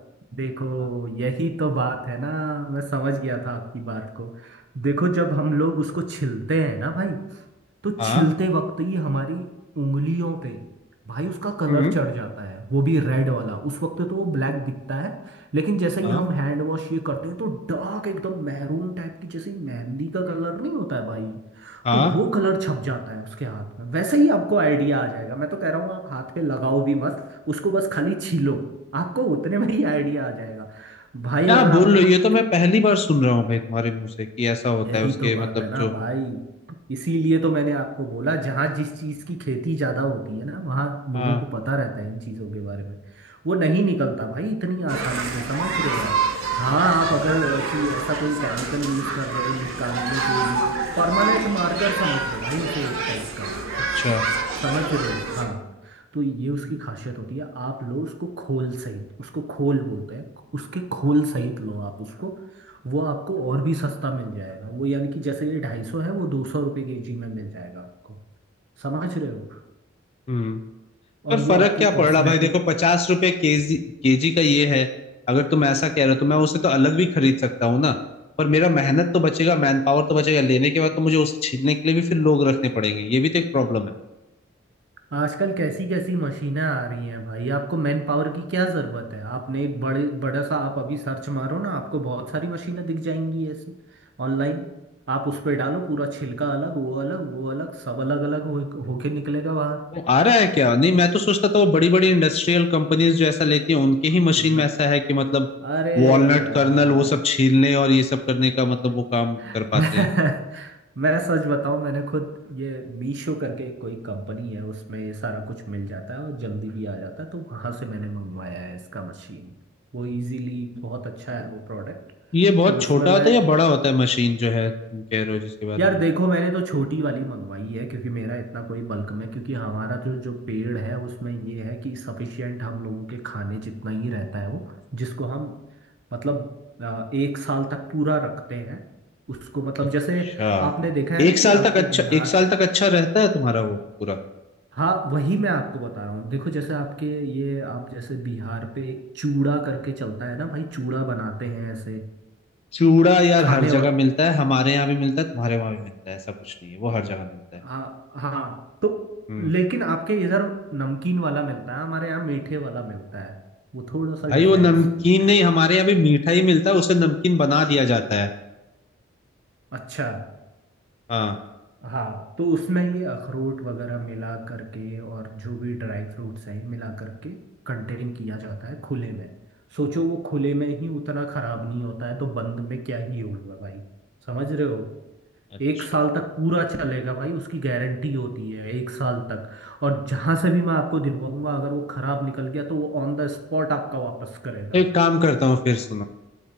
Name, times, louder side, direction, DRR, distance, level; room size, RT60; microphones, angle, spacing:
voice 1, 0.4-7.2 7.8-9.5 9.8-10.6 11.1-28.6 28.9-32.2 34.8-36.4 36.9-53.6 54.6-60.3 60.5-62.4 62.7-67.9 68.8-69.6 71.2-72.5 85.1-93.6 94.2-94.7 95.1-99.8 104.4-104.6 105.6-107.1 109.4-119.5 119.9-122.0 122.7-123.4 125.8-135.5 136.1-136.5 136.8-138.8 139.3-142.3 144.7-152.1 153.4-153.9 157.6-159.0 159.4-163.4 163.7-165.1 169.7-170.2 171.8-177.4 177.7-179.3 179.7-183.8 184.3-184.9 185.6-194.8, right 2 dB, 55° right, 8 dB, 0.6 m, -26 dB
voice 2, 31.5-35.9 41.1-41.4 53.9-54.2 70.3-70.6 71.3-74.9 75.3-78.0 78.4-83.9 99.9-105.5 106.0-110.1 122.3-125.8 140.4-140.7 141.2-144.2 152.7-156.2 156.5-157.6 159.3-159.5 164.3-168.3 171.1-171.4 194.7-196.0, left 3 dB, 30° left, 10 dB, 0.3 m, -19 dB
sound 1, 44.9-55.4, right 4 dB, 90° right, 0.8 m, -26 dB
8.5 x 4.1 x 4.4 m, 0.98 s
head